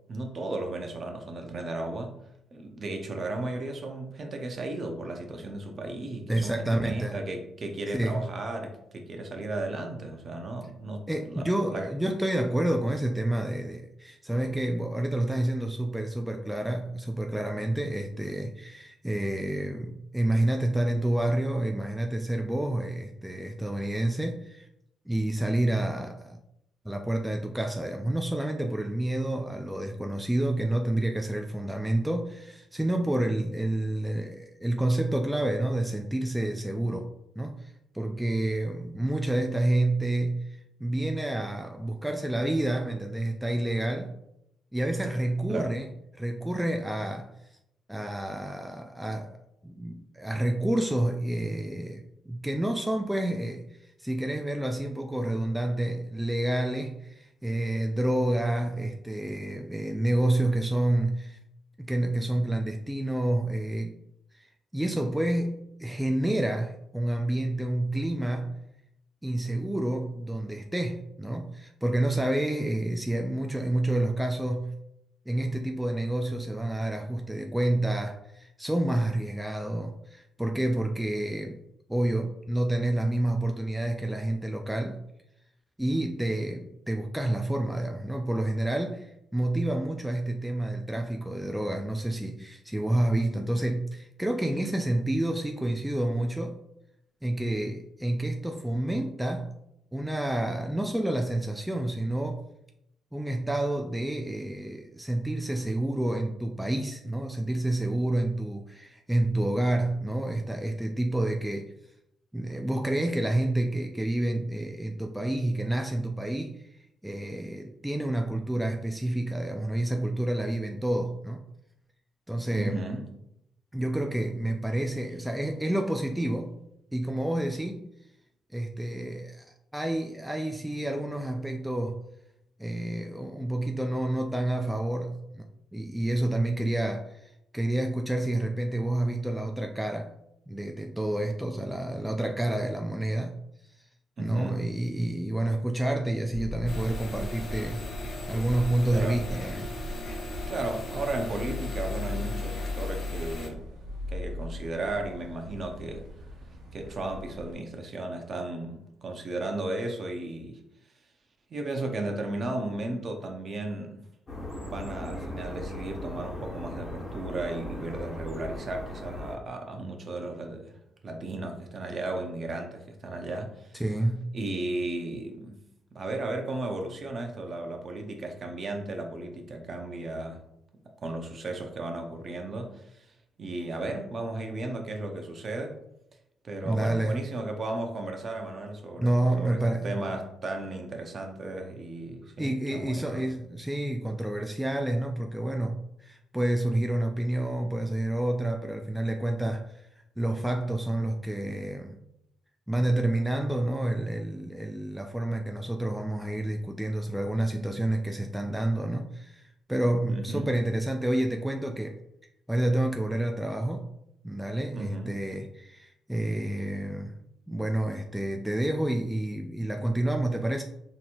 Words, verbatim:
No todos los venezolanos son del Tren de Aragua. De hecho, la gran mayoría son gente que se ha ido por la situación de su país, que son gente honesta, Exactamente. que, que quiere Sí. trabajar, que quiere salir adelante. O sea, no, no, Eh, la, yo, la- yo estoy de acuerdo con ese tema de, de- ¿sabes qué? Bueno, ahorita lo estás diciendo súper, súper clara, súper claramente. Este, eh, imagínate estar en tu barrio, imagínate ser vos, este, estadounidense, y salir a, a la puerta de tu casa, digamos, no solamente por el miedo a lo desconocido, que no tendría que ser el fundamento, sino por el, el, eh, el concepto clave, ¿no? De sentirse seguro, ¿no? Porque mucha de esta gente viene a buscarse la vida, ¿me entendés? Está ilegal y a veces claro, recurre, recurre a, a, a- a recursos eh, que no son, pues, eh, si querés verlo así un poco redundante, legales, eh, drogas, este, eh, negocios que son, que, que son clandestinos, eh, y eso pues genera un ambiente, un clima inseguro donde estés, ¿no? Porque no sabes eh, si hay mucho, en muchos de los casos en este tipo de negocios se van a dar ajustes de cuentas, son más arriesgados. ¿Por qué? Porque, obvio, no tenés las mismas oportunidades que la gente local y te, te buscas la forma, digamos, ¿no? Por lo general, motiva mucho a este tema del tráfico de drogas, no sé si, si vos has visto. Entonces, creo que en ese sentido sí coincido mucho en que, en que esto fomenta una, no solo la sensación, sino un estado de eh, sentirse seguro en tu país, ¿no? Sentirse seguro en tu, en tu hogar, ¿no? Esta- este tipo de que eh, ¿vos crees que la gente que, que vive en, eh, en tu país y que nace en tu país eh, tiene una cultura específica, digamos, ¿no? Y esa cultura la viven todos, ¿no? Entonces, ujú, yo creo que me parece, o sea, es, es lo positivo y como vos decís, este, hay, hay sí algunos aspectos eh, un poquito no, no tan a favor, ¿no? Y, y eso también quería, quería escuchar si de repente vos has visto la otra cara de, de todo esto, o sea, la, la otra cara de la moneda, ¿no? Y, ujú. y- y, bueno, escucharte y así yo también poder compartirte algunos puntos de Claro. vista también. Claro, ahora en política, bueno, hay muchos factores que, que hay que considerar y me imagino que, que Trump y su administración están considerando eso y, y yo pienso que en determinado momento también van a al final decidir tomar un poco más de apertura y ver de regularizar quizás a, a- a muchos de los latinos que están allá o inmigrantes que están allá. Sí, Y a ver, a ver cómo evoluciona esto. La, la política es cambiante, la política cambia con los sucesos que van ocurriendo. Y a ver, vamos a ir viendo qué es lo que sucede. Pero bueno, dale. buenísimo que podamos conversar, Emanuel, sobre, No, me sobre estos parece. temas tan interesantes y Y, sí, está y, y muy... so- y sí, controversiales, ¿no? Porque bueno, puede surgir una opinión, puede surgir otra, pero al final de cuentas los factos son los que van determinando, ¿no? El- el- el- la forma en que nosotros vamos a ir discutiendo sobre algunas situaciones que se están dando, ¿no? Pero mm, Ujú, súper interesante. Oye, te cuento que ahorita tengo que volver al trabajo, ¿dale? ujú. Este, eh, bueno, este, te dejo y, y y la continuamos, ¿te parece?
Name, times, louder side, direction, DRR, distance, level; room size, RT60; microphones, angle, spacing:
voice 1, 0.1-2.2 2.5-11.9 45.5-45.7 122.4-123.1 144.2-144.7 148.9-149.2 150.5-153.7 154.1-156.1 156.7-160.6 161.5-164.0 164.7-170.8 171.0-173.7 174.3-175.6 175.9-180.4 181.0-183.1 183.4-185.8 186.4-193.3 210.1-210.5 214.7-215.2, right 2 dB, 45° right, 4 dB, 0.7 m, -35 dB
voice 2, 6.3-7.2 7.9-8.3 11.1-24.7 25.1-26.4 26.8-37.1 37.4-44.1 44.7-45.9 46.2-47.3 47.9-49.4 49.6-61.4 61.8-63.9 64.3-68.6 69.2-74.8 75.3-81.6 81.9-85.0 85.8-96.6 97.2-99.5 99.9-102.4 103.1-111.7 112.3-116.7 117.0-121.4 122.3-122.8 123.7-126.6 126.9-127.9 128.5-129.5 129.7-132.0 132.6-135.4 135.7-140.1 140.5-143.4 143.8-143.9 144.2-147.8 148.3-149.7 173.7-174.4 186.6-187.2 189.0-190.0 192.4-199.9 200.2-202.0 202.7-212.0 212.5-213.9 214.2-217.1 217.5-220.6, right 1 dB, 5° right, 3 dB, 0.3 m, -29 dB
sound 1, 146.3-157.5, left 2 dB, 75° right, 0.8 m, -38 dB
sound 2, 146.7-153.5, left 1 dB, 55° left, 0.7 m, -39 dB
Park mono, 164.3-169.4, left 1 dB, 30° left, 1.2 m, -38 dB
3.9 x 2.9 x 2.5 m, 0.80 s
cardioid pair, 90°, 0 cm